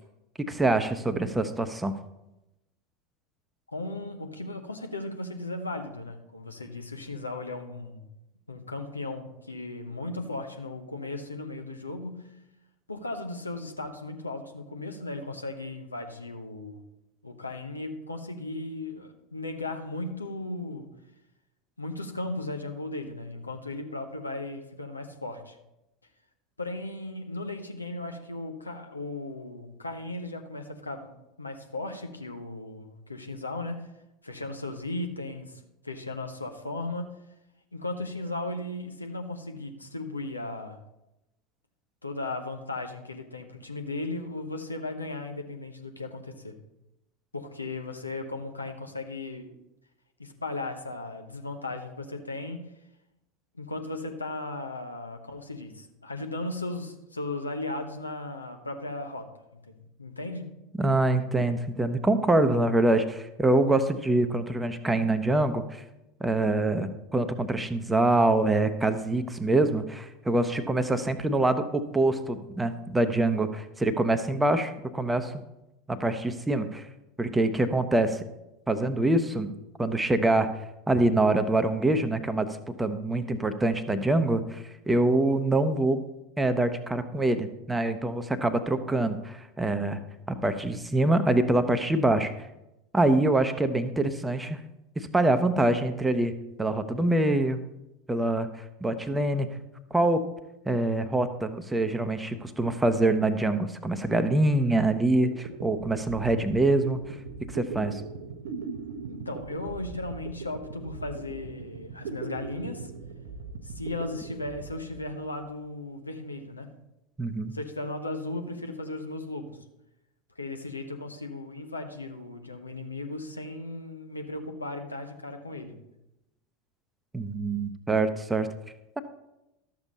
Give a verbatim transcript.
O que que você acha sobre essa situação? Com o que, com certeza o que você diz é válido, né? Como você disse, o Xinzhao ele é um, um campeão que muito forte no começo e no meio do jogo. Por causa dos seus status muito altos no começo, né? Ele consegue invadir o, o Caim e conseguir negar muito, muitos campos, né, jungle dele, né? Enquanto ele próprio vai ficando mais forte. Porém, no late game, eu acho que o, Ca... o Caim ele já começa a ficar mais forte que o, que o Xinzhao, né? Fechando seus itens, fechando a sua forma. Enquanto o Xinzhao, ele, se ele não conseguir distribuir a, toda a vantagem que ele tem pro time dele, você vai ganhar independente do que acontecer. Porque você, como o Caim, consegue espalhar essa desvantagem que você tem enquanto você está, como se diz, ajudando seus, seus aliados na própria rota. Entende? Ah, entendo, entendo. E concordo, na verdade. Eu gosto de, quando eu tô jogando de Caim na jungle, é, quando eu tô contra Xinzhao, é, Kha'Zix mesmo, eu gosto de começar sempre no lado oposto, né, da jungle. Se ele começa embaixo, eu começo na parte de cima. Porque aí o que acontece? Fazendo isso, quando chegar ali na hora do aronguejo, né, que é uma disputa muito importante da jungle, eu não vou é, dar de cara com ele, né? Então você acaba trocando é, a parte de cima ali pela parte de baixo. Aí eu acho que é bem interessante espalhar a vantagem entre ali pela rota do meio, pela bot lane. Qual é, rota você geralmente costuma fazer na jungle? Você começa galinha ali ou começa no red mesmo? O que que você faz? Então, eu geralmente opto por fazer as minhas galinhas se elas estiverem, se eu estiver no lado vermelho, né? Uhum. Se eu estiver no lado azul, eu prefiro fazer os meus lobos. Porque desse jeito eu consigo invadir o jungle inimigo sem me preocupar em dar de cara com ele. Uhum. Certo, certo.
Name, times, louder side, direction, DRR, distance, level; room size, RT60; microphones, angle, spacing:
voice 1, 0.4-1.9 60.8-65.8 66.2-75.3 75.9-76.9 77.2-78.2 78.7-79.5 79.8-80.5 80.9-82.5 82.8-86.0 86.4-90.0 90.4-92.3 92.9-94.6 95.0-96.3 96.6-97.6 98.1-99.5 99.9-100.2 100.7-107.0 107.5-108.0 117.2-117.5 127.1-128.5, right 2 dB, 10° right, 9 dB, 0.8 m, -25 dB
voice 2, 3.7-8.1 8.5-12.3 12.9-16.8 17.2-20.9 21.8-25.5 26.6-31.1 31.4-33.9 34.2-37.1 37.7-40.8 42.0-46.6 47.3-49.5 50.2-52.7 53.6-60.6 109.1-112.9 113.6-116.7 117.5-119.6 120.4-125.8, left 2 dB, 85° left, 5 dB, 0.9 m, -36 dB
sound 1, 105.1-115.6, right 4 dB, 60° right, 0.9 m, -40 dB
12.5 x 7.1 x 4.1 m, 0.93 s
figure-of-eight pair, 80°, 0 cm